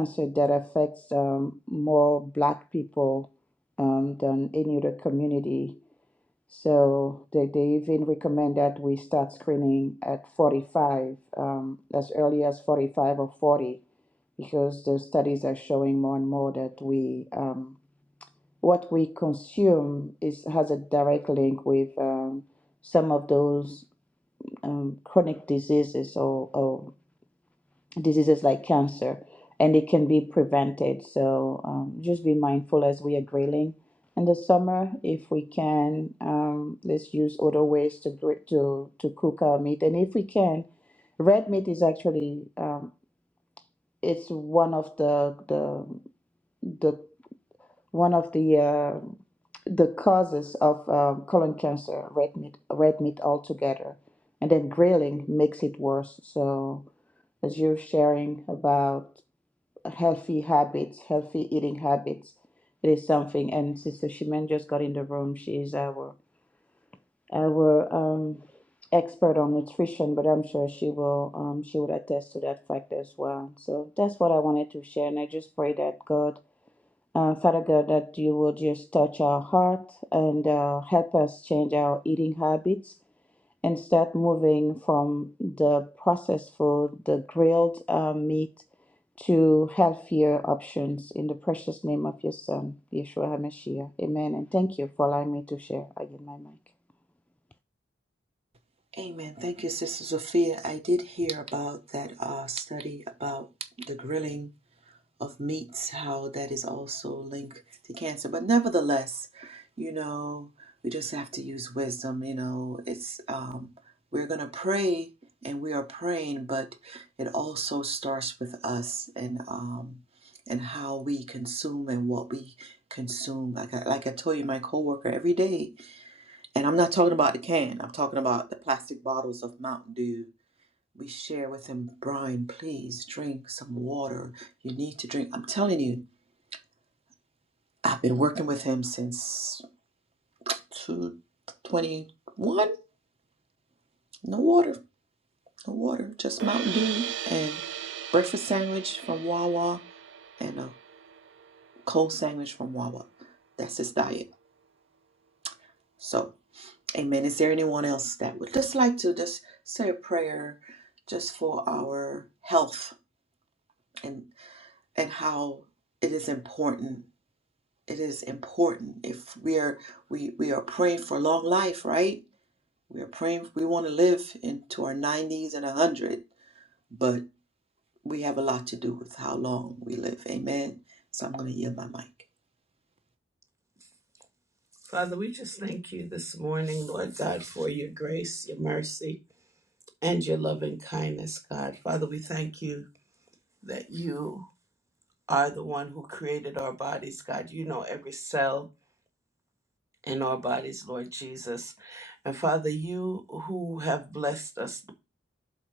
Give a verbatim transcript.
cancer that affects um, more Black people um, than any other community. So they, they even recommend that we start screening at forty-five, um, as early as forty-five or forty, because the studies are showing more and more that we um, what we consume is has a direct link with um, some of those um, chronic diseases or, or diseases like cancer, and it can be prevented. So um, just be mindful as we are grilling in the summer. If we can, um, let's use other ways to to to cook our meat. And if we can, red meat is actually um, it's one of the the the one of the uh, the causes of um, colon cancer. Red meat, red meat altogether, and then grilling makes it worse. So as you're sharing about healthy habits, healthy eating habits, it is something. And Sister Shimen just got in the room. She is our our um, expert on nutrition, but I'm sure she will um, she would attest to that fact as well. So that's what I wanted to share, and I just pray that God, uh, Father God, that you will just touch our heart and uh, help us change our eating habits and start moving from the processed food, the grilled uh, meat, to healthier options. In the precious name of your Son, Yeshua HaMashiach. Amen. And thank you for allowing me to share. I give my mic. Amen. Thank you, Sister Sophia. I did hear about that uh, study about the grilling of meats, how that is also linked to cancer. But nevertheless, you know, we just have to use wisdom. You know, it's um, we're going to pray, and we are praying, but it also starts with us and um, and how we consume and what we consume. Like I, like I told you, my coworker every day, and I'm not talking about the can. I'm talking about the plastic bottles of Mountain Dew. We share with him, Brian, please drink some water. You need to drink. I'm telling you, I've been working with him since two twenty-one. No water. No water. Just Mountain Dew and breakfast sandwich from Wawa and a cold sandwich from Wawa. That's his diet. So, amen. Is there anyone else that would just like to just say a prayer just for our health and and how it is important? It is important if we are we, we are praying for long life, right? We are praying, we want to live into our nineties and one hundred, but we have a lot to do with how long we live. Amen. So I'm going to yield my mic. Father, we just thank you this morning, Lord God, for your grace, your mercy, and your loving kindness, God. Father, we thank you that you are the one who created our bodies, God. You know every cell in our bodies, Lord Jesus. And Father, you who have blessed us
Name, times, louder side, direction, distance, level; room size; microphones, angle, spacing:
voice 1, 0.0-3.3 3.8-5.7 6.5-13.8 14.4-17.7 18.6-22.4 22.8-23.8 24.6-26.9 28.0-33.7 34.2-40.6 41.2-42.9 44.0-46.0 46.6-47.1 47.9-49.2 49.7-53.9 54.4-56.8 57.4-59.1 59.8-62.2 62.8-66.1 67.3-68.4 68.9-76.3 77.1-82.9 83.6-88.5 89.2-96.5, left 1 dB, 10° left, 0.3 m, -25 dB
voice 2, 98.9-103.5 103.8-104.5 105.2-107.6 107.9-113.7 114.1-115.1 115.4-120.0 120.5-130.3 131.0-136.0 137.8-139.7 140.5-141.1 141.6-142.0 142.4-142.8 144.2-144.8 145.6-147.9 148.1-149.8 150.4-150.7 151.9-153.3 153.6-154.3 155.4-155.5 156.0-156.3 156.6-160.8 161.1-162.9 164.0-164.7 165.0-165.6 166.0-167.0 167.9-172.2 172.9-176.2 177.0-177.2 178.0-180.8 181.1-182.1, right 2 dB, 35° right, 0.9 m, -29 dB
sound 1, 146.4-152.6, right 9 dB, 70° right, 0.5 m, -38 dB
voice 3, 184.8-189.2 190.0-192.8 193.6-194.5 195.3-198.6 200.1-204.9, right 2 dB, 15° right, 1.5 m, -31 dB
7.8 x 3.9 x 6.2 m
head